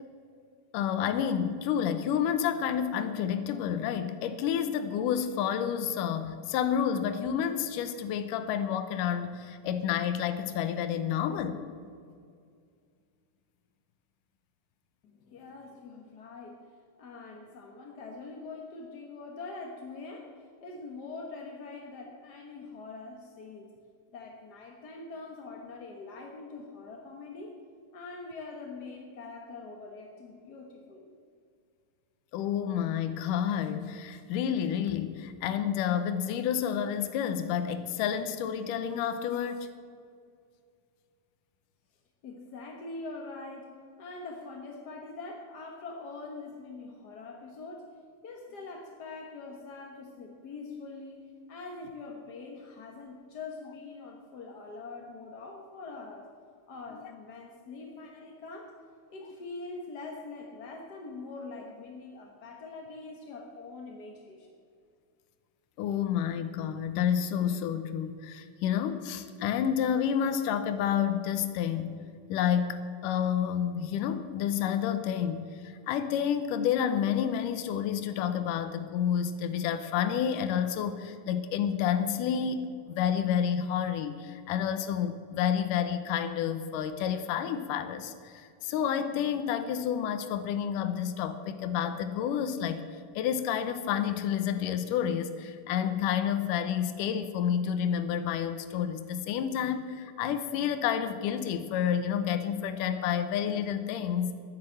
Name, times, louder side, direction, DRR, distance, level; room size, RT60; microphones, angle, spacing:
voice 1, 0.7-11.6 32.3-39.7 65.8-72.0 72.3-104.3, left 8 dB, 85° left, 10 dB, 2.4 m, -29 dB
voice 2, 15.0-16.6 17.0-23.7 24.1-27.6 27.9-31.1 42.2-47.9 48.2-56.3 56.7-58.7 59.1-64.6, left 3 dB, 55° left, 1 dB, 1.1 m, -43 dB
12.0 x 9.7 x 7.7 m, 2.2 s
omnidirectional pair, 3.7 m